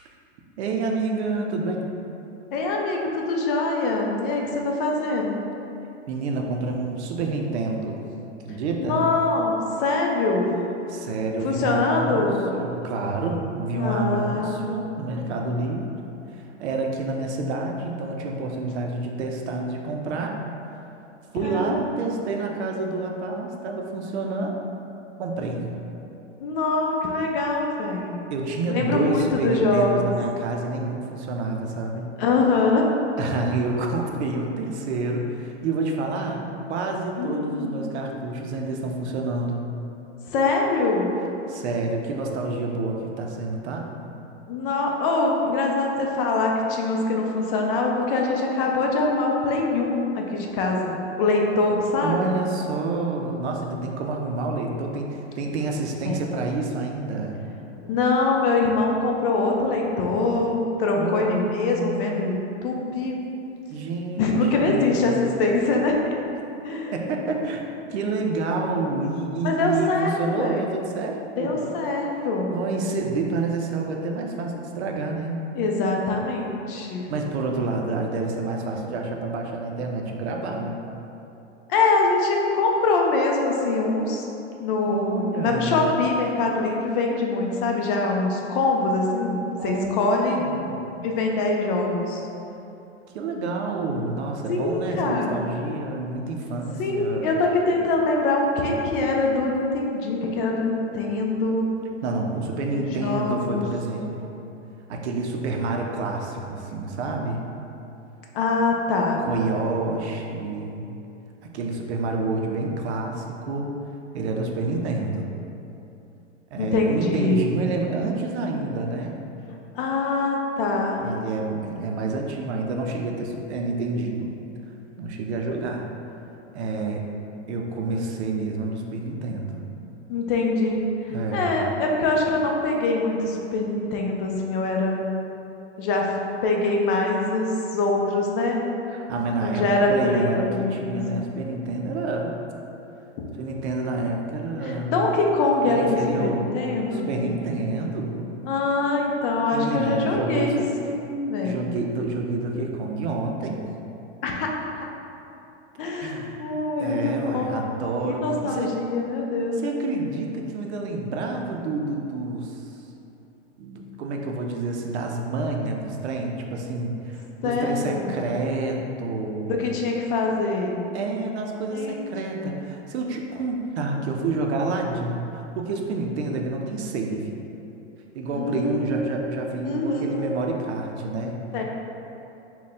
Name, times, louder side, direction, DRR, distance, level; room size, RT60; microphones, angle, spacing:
voice 1, 0.6-1.9 6.1-8.0 8.4-9.0 10.9-15.9 16.3-20.4 21.3-24.6 25.2-25.7 28.3-32.1 33.2-39.6 41.5-43.9 52.0-57.4 60.9-62.1 63.7-65.1 66.9-67.6 67.9-71.6 72.5-75.4 77.1-80.8 84.9-85.8 89.6-90.9 93.1-97.3 102.0-104.3 104.9-107.4 109.3-110.9 111.4-113.7 114.1-115.3 116.5-119.2 121.0-124.3 125.0-125.9 126.5-127.0 127.5-129.6 131.1-131.5 138.9-142.4 143.4-144.9 145.6-146.5 146.9-148.3 149.5-150.7 151.4-153.7 156.0-156.3 156.8-158.7 159.6-162.6 163.6-169.6 170.9-177.3 178.1-181.4, right 3 dB, 65° right, 1 dB, 0.6 m, -28 dB
voice 2, 2.5-5.4 8.5-10.5 11.4-12.4 13.7-14.6 21.4-22.1 26.4-28.1 28.7-30.1 32.2-32.9 37.2-37.7 40.3-41.1 44.5-52.3 56.0-56.2 57.8-62.4 62.6-63.2 64.2-66.0 66.6-66.9 67.4-67.5 69.4-70.6 71.4-72.5 75.5-77.1 78.8-79.0 81.7-84.3 84.6-90.4 91.0-92.3 94.5-95.5 96.8-101.7 102.7-103.6 108.3-109.2 116.6-117.4 119.7-121.0 130.1-135.1 135.8-138.6 139.4-141.4 144.6-147.1 148.4-151.7 154.2-154.8 155.8-157.7 158.0-159.6 167.4-168.2 169.5-170.8 171.7-172.1 172.4-172.5 173.8-173.9 178.3-178.9 179.5-180.4 181.5-181.6, left 3 dB, 45° left, 0 dB, 0.6 m, -24 dB
4.2 x 2.3 x 3.5 m, 2.8 s
hypercardioid pair, 110°, 36 cm